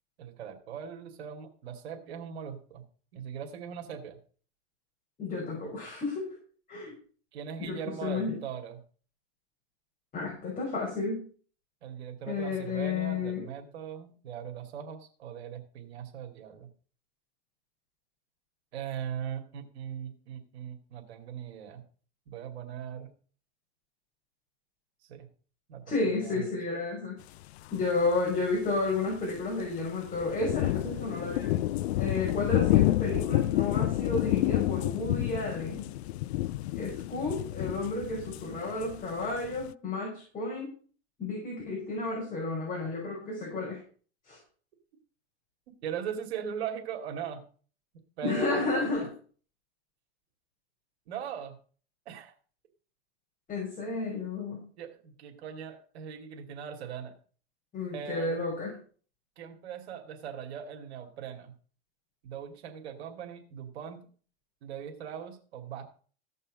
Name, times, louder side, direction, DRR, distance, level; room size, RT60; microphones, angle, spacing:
voice 1, 0.2-2.8 3.1-4.2 7.3-8.8 11.8-16.7 18.7-21.8 22.3-23.1 25.0-25.3 25.7-26.5 45.8-47.5 48.2-48.9 51.1-51.6 52.1-52.3 54.8-57.1 57.9-58.4 59.4-61.5 62.2-64.1 64.6-65.8, right 8 dB, 75° right, 4 dB, 2.6 m, -40 dB
voice 2, 5.2-6.2 6.7-6.9 7.6-8.3 10.1-11.3 12.2-13.4 25.9-27.1 27.7-31.6 32.0-35.9 36.7-40.7 41.2-43.8 44.2-44.4 48.2-49.1 53.5-54.7 57.7-58.7, left 3 dB, 25° left, -3 dB, 6.1 m, -32 dB
sound 1, 28.1-28.2 28.3-28.4 28.8-29.0 29.2-29.6 30.1-39.7, left 15 dB, 75° left, 0.5 m, -29 dB
16.0 x 5.5 x 6.3 m, 0.43 s
supercardioid pair, 125°, 32 cm